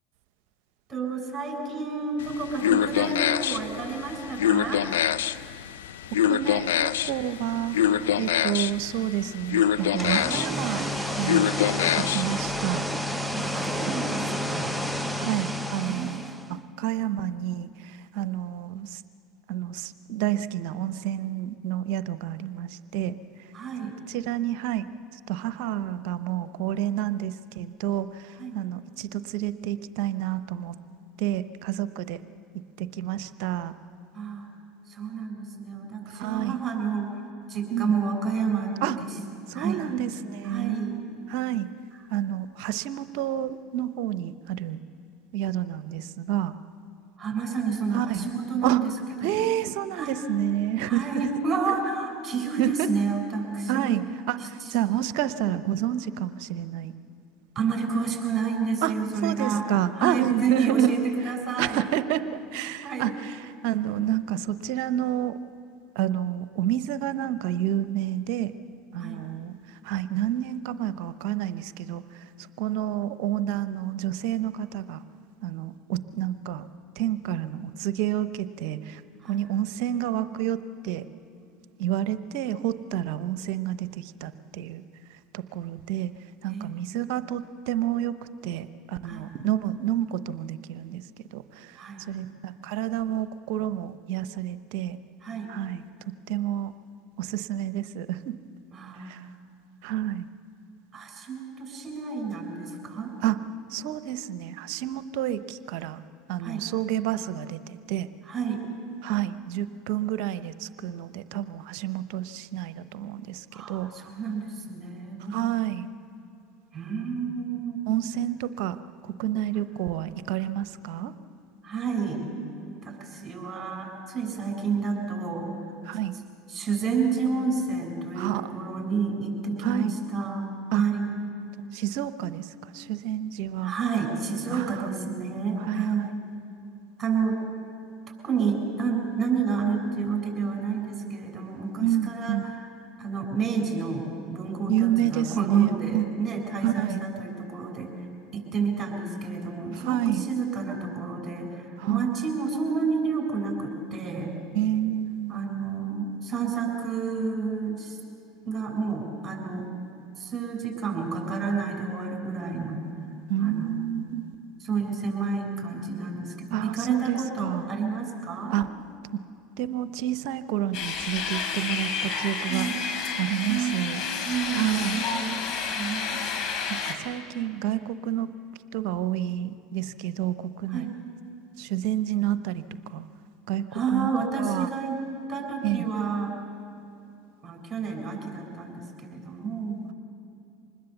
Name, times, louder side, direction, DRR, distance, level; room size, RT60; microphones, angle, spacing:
voice 1, 0.9-4.8 13.4-14.8 15.8-16.4 23.5-24.0 28.4-28.6 34.1-34.5 34.9-37.2 37.5-38.7 39.0-39.1 39.5-39.8 40.4-41.1 47.2-48.8 49.2-49.3 49.9-50.2 50.8-54.0 57.6-59.6 60.0-61.0 61.2-61.8 62.8-63.1 69.0-69.2 79.2-79.4 86.5-86.7 89.0-89.3 91.8-92.3 95.2-95.5 98.7-99.2 100.9-103.1 106.4-106.6 108.3-108.6 113.5-115.5 116.7-117.8 121.6-122.3 122.8-125.5 126.5-131.1 133.6-136.1 137.0-137.4 138.2-142.4 143.0-144.1 144.3-148.1 148.3-154.3 155.3-158.0 158.5-159.7 160.2-162.8 163.4-163.7 164.6-168.6 172.4-172.7 173.5-173.7 174.3-176.1 180.7-180.9 183.7-185.0 185.3-186.3 187.4-189.8, right 5 dB, 30° right, 2 dB, 6.9 m, -30 dB
sound 1, 2.2-12.4, left 10 dB, 85° left, 0.5 m, -26 dB
voice 2, 6.2-10.8 11.2-11.5 12.0-12.8 15.1-16.2 16.5-19.0 19.5-23.1 24.1-24.8 25.3-30.7 31.2-32.2 32.8-33.7 36.1-36.6 37.7-37.9 38.8-39.0 39.5-40.8 41.3-41.7 42.1-44.8 45.3-46.5 47.9-48.3 48.6-48.8 49.2-51.3 51.7-51.8 52.6-52.9 53.7-56.9 58.8-60.9 61.6-65.4 65.9-68.5 68.9-72.3 72.6-75.0 75.4-76.6 77.0-79.0 79.3-80.6 80.8-81.0 81.8-84.8 85.3-86.1 86.4-88.1 88.4-91.0 91.3-95.0 95.5-95.8 96.3-96.7 97.2-98.3 99.0-99.2 99.8-100.3 103.2-103.4 103.7-106.0 106.3-108.1 109.0-113.9 115.3-115.9 117.9-118.8 119.0-121.1 125.9-126.1 128.1-128.4 129.6-129.9 130.7-130.8 131.7-133.7 134.5-134.9 135.6-136.1 141.8-142.4 144.7-146.1 146.6-147.0 149.7-150.2 151.8-152.3 154.5-155.4 163.3-164.3 166.5-167.7 168.5-168.7 169.6-172.7 173.2-174.0 174.6-175.0 176.7-178.3 178.7-180.9 181.6-183.0 183.5-184.1 184.4-184.7 185.6-185.9, right 12 dB, 70° right, 13 dB, 0.8 m, -29 dB
sound 2, 9.8-16.6, left 1 dB, ahead, 1.0 m, -30 dB
sound 3, 170.7-176.9, left 5 dB, 55° left, 3.3 m, -30 dB
25.5 x 20.5 x 7.1 m, 2.7 s
hypercardioid pair, 80°, 0 cm